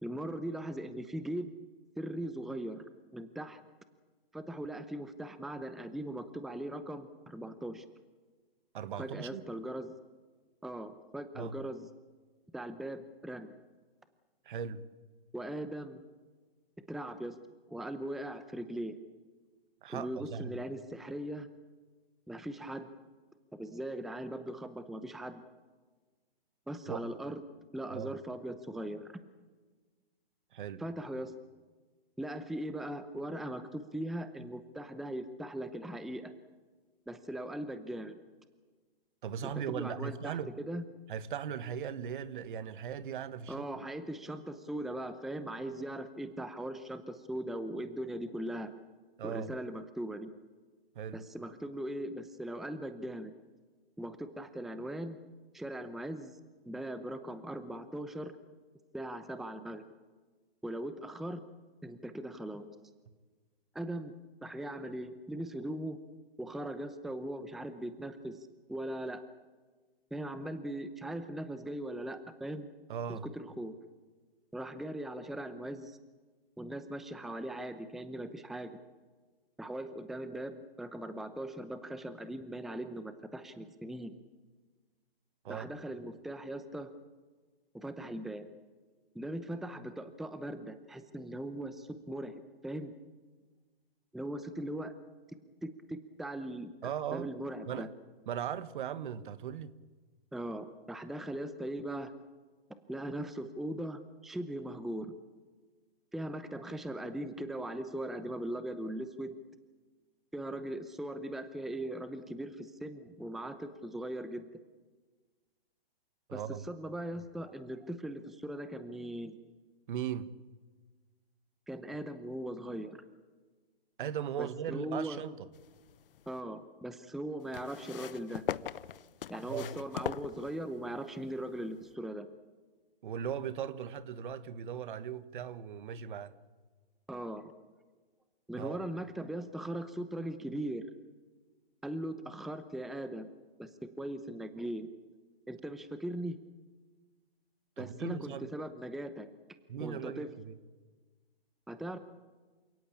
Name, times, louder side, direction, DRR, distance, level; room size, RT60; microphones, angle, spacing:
voice 1, 0.0-1.5 2.0-2.8 3.1-3.6 4.3-7.8 9.0-9.9 10.6-11.9 12.5-13.6 15.3-16.0 16.9-17.4 17.7-19.0 19.9-21.5 22.3-22.9 23.5-25.4 26.7-27.4 27.7-29.2 30.8-31.3 32.2-36.3 37.1-38.2 39.4-40.8 43.5-48.7 49.2-50.3 51.1-53.3 54.0-55.2 55.5-56.4 56.6-58.3 58.9-59.8 60.6-61.4 61.8-62.7 63.7-64.1 64.4-66.0 66.4-69.2 70.1-72.7 73.1-73.7 74.5-76.0 76.6-78.8 79.6-84.1 85.5-86.9 87.7-88.5 89.1-92.9 94.1-94.9 95.6-97.9 100.3-102.1 102.9-105.1 106.1-109.4 110.3-114.5 116.3-119.4 121.7-123.0 124.4-125.2 126.3-128.4 129.3-132.3 137.1-137.5 138.5-140.9 141.8-143.3 143.6-144.9 145.5-146.4 147.8-149.3 149.8-150.3 151.7-152.0, right 1 dB, ahead, 11 dB, 0.7 m, -39 dB
voice 2, 8.7-9.4 11.4-11.6 14.4-14.8 19.8-20.6 26.9-27.0 27.9-28.1 30.5-30.8 39.2-40.5 41.1-43.6 49.2-49.5 50.9-51.2 72.9-73.3 85.4-85.7 96.8-97.3 97.7-97.9 98.3-99.7 116.3-116.6 119.9-120.3 124.0-125.5 129.5-129.7 133.0-136.3 138.5-138.8 147.8-148.5 149.7-150.6, right 8 dB, 55° right, 14 dB, 1.4 m, -38 dB
sound 1, 125.5-126.4 127.5-131.0 131.9-132.0, left 10 dB, 60° left, 0.9 m, -40 dB
28.0 x 17.5 x 8.6 m, 1.4 s
hypercardioid pair, 135°, 30 cm